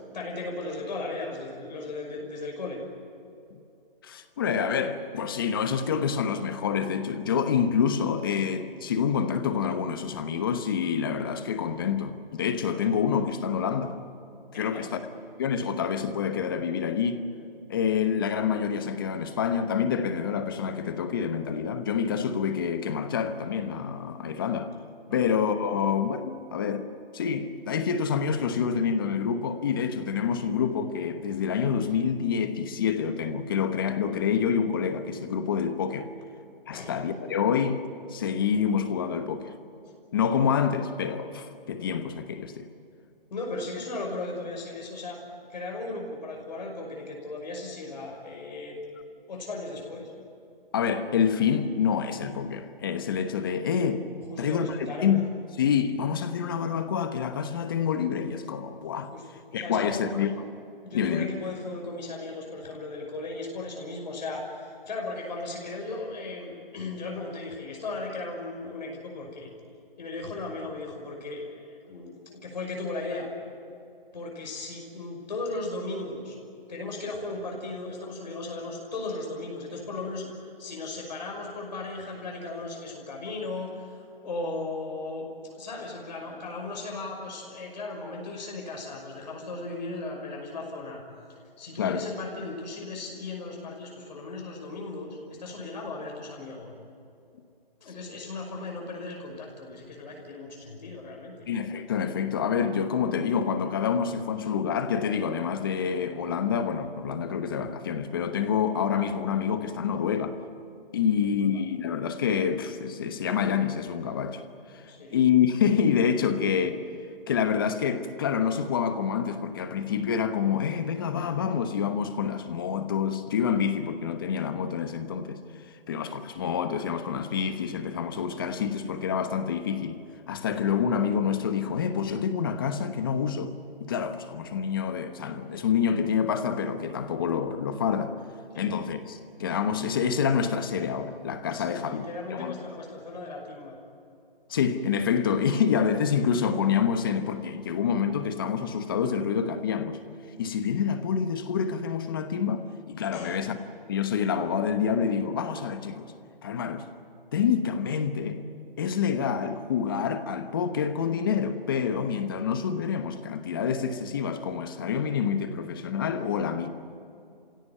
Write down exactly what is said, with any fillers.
También te conoces de toda la vida, los de, los de, de, desde el cole. Bueno, a ver, pues sí, ¿no? Esos creo que son los mejores, de hecho. Yo incluso eh, sigo en contacto con algunos de esos amigos y la verdad es que contento. De hecho, tengo uno que está en Holanda. Creo que está de vacaciones o tal vez se puede quedar a vivir allí. Eh, la gran mayoría se han quedado en España. También depende de la persona que te toque y de mentalidad. Yo en mi caso tuve que, que marchar también a, a Irlanda. Pero, bueno, a ver, sí, hay ciertos amigos que los sigo teniendo en el grupo y de hecho tenemos un grupo que desde el año dos mil diecisiete lo tengo, que lo, crea, lo creé yo y un colega, que es el grupo del póker. Hasta el día de hoy seguimos jugando al póker. No como antes, pero uf, qué tiempos aquellos, tío. No, pero sí que es una locura que todavía sigue eso. O sea, crear un grupo para jugar al póker y que todavía se siga eh, ocho años después. A ver, el fin no es el póker, es el hecho de, eh, traigo el maletín, sí, vamos a hacer una barbacoa, que la casa la tengo libre, y es como, ¡buah! ¡Qué guay es el río! Yo tengo un equipo de fútbol con mis amigos, por ejemplo, del cole, y es por eso mismo, o sea, claro, porque cuando se creó yo, eh, yo le pregunté y dije, ¿y esto ahora de crear un, un equipo por qué? Y me lo dijo un amigo, me dijo, porque, que fue el que tuvo la idea, porque si todos los domingos tenemos que ir a jugar un partido, estamos obligados a vernos todos los domingos. Entonces, por lo menos, si nos separamos por pareja, en plan, y cada uno sigue su camino, o, ¿sabes? En plan, cada uno se va, pues, eh, claro, el momento de irse de casa, nos dejamos todos de vivir en la, en la misma zona. Si tú claro. ves el partido y tú sigues viendo los partidos, pues por lo menos los domingos estás obligado a ver a tus amigos. Entonces, es una forma de no perder el contacto, que sí que es verdad que tiene mucho sentido, realmente. En efecto, en efecto. A ver, yo como te digo, cuando cada uno se fue en su lugar, ya te digo, además de Holanda, bueno, Holanda creo que es de vacaciones, pero tengo ahora mismo un amigo que está en Noruega y la verdad es que pff, se, se llama Yanis, es un cabacho. Sí. Y, y de hecho que, que la verdad es que, claro, no se jugaba como antes, porque al principio era como, eh, venga, va, vamos, íbamos con las motos, yo iba en bici porque no tenía la moto en ese entonces, pero íbamos con las motos, íbamos con las bicis, empezamos a buscar sitios porque era bastante difícil. Hasta que luego un amigo nuestro dijo, eh, pues yo tengo una casa que no uso. Y claro, pues como es un niño de... O sea, es un niño que tiene pasta, pero que tampoco lo, lo farda. Entonces, quedamos... Ese, esa era nuestra sede ahora, la casa de Javi. Literalmente nuestra, nuestra zona de la timba. Sí, en efecto. Y a veces incluso poníamos en... Porque llegó un momento que estábamos asustados del ruido que hacíamos. Y si viene la poli y descubre que hacemos una timba... Y claro, me ves a... Yo soy el abogado del diablo y digo, vamos a ver, chicos, calmaros. Técnicamente... Es legal jugar al póker con dinero, pero mientras no superemos cantidades excesivas como el salario mínimo interprofesional o la mitad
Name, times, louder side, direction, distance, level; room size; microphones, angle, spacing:
voice 1, 0.1-2.8 14.5-15.0 25.1-25.3 36.7-36.9 43.3-45.2 45.5-48.8 49.3-50.1 54.3-55.1 59.1-60.2 60.8-69.5 70.0-73.3 74.1-76.4 76.7-80.3 80.6-91.0 91.6-96.7 97.8-101.5 111.4-111.5 114.9-115.2 138.5-138.7 141.5-143.7 153.1-153.4, left 3 dB, 50° left, 5.7 m, -36 dB
voice 2, 4.0-14.0 14.6-15.0 15.4-17.2 17.7-24.7 25.1-26.9 27.1-36.1 36.7-39.5 40.1-42.7 50.7-54.0 54.4-59.1 59.5-60.3 60.9-61.3 91.8-92.0 101.5-110.4 110.9-114.4 114.7-114.8 115.1-116.8 117.3-125.4 125.9-130.0 130.3-133.5 133.8-138.2 138.6-142.6 144.5-150.0 150.4-153.6 153.9-156.1 156.4-156.8 157.3-158.4 158.8-166.7, left 7 dB, 25° left, 1.1 m, -27 dB
28.5 x 17.0 x 9.5 m
hypercardioid pair, 165°, 29 cm